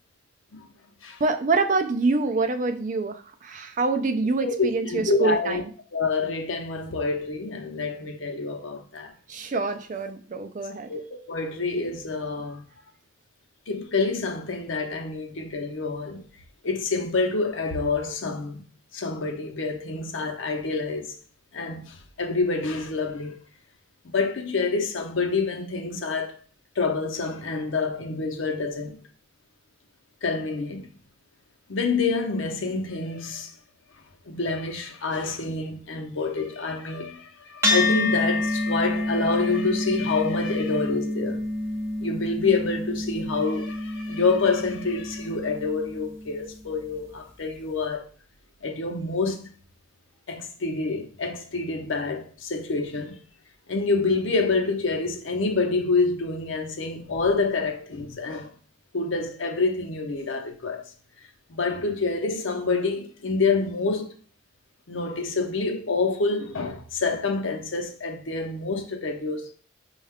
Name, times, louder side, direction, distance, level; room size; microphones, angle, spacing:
voice 1, 1.2-5.7 9.3-10.9, right 3 dB, 40° right, 0.4 m, -26 dB
voice 2, 4.4-5.6 5.9-9.1 10.9-12.7 13.7-16.2 16.6-18.7 18.9-21.2 21.5-23.4 24.0-26.3 26.8-29.0 30.2-30.9 31.7-33.5 34.2-41.5 42.0-48.1 48.6-49.5 50.3-53.2 53.7-58.5 58.9-60.8 61.5-64.1 64.9-69.5, left 3 dB, 85° left, 0.7 m, -27 dB
sound 1, 37.6-46.3, left 2 dB, 15° right, 0.8 m, -28 dB
5.4 x 2.3 x 3.5 m
head